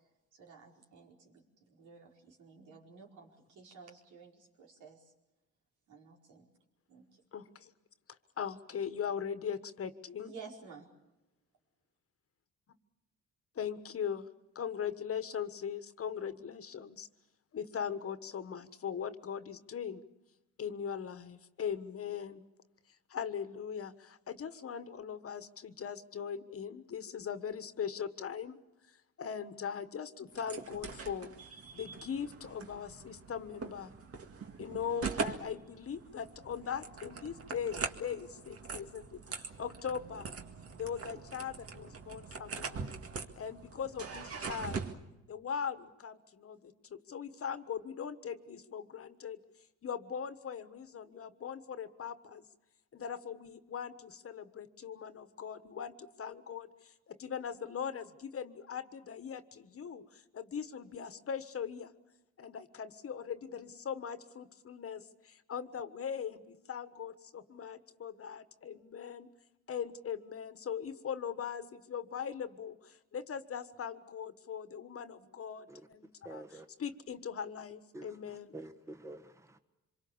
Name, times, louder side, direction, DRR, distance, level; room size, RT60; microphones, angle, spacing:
voice 1, 0.3-5.1 5.9-6.5 6.9-7.2 10.1-10.9, right 5 dB, 80° right, -1 dB, 4.8 m, -53 dB
voice 2, 7.3-7.7 8.4-10.3 13.5-14.3 14.5-17.1 17.5-20.0 20.6-22.4 23.1-28.6 29.2-31.3 31.7-33.9 34.6-40.3 40.8-42.8 43.4-44.8 45.3-49.4 49.8-52.4 52.9-61.9 62.4-69.3 69.7-78.6, left 7 dB, 50° left, 12 dB, 1.4 m, -40 dB
sound 1, 30.3-44.9, right 5 dB, 50° right, 2.0 m, -42 dB
voice 3, 76.2-76.7 77.9-78.1 78.5-79.6, right 1 dB, 10° right, 6 dB, 1.4 m, -47 dB
26.0 x 23.0 x 7.2 m, 0.96 s
cardioid pair, 90°, 30 cm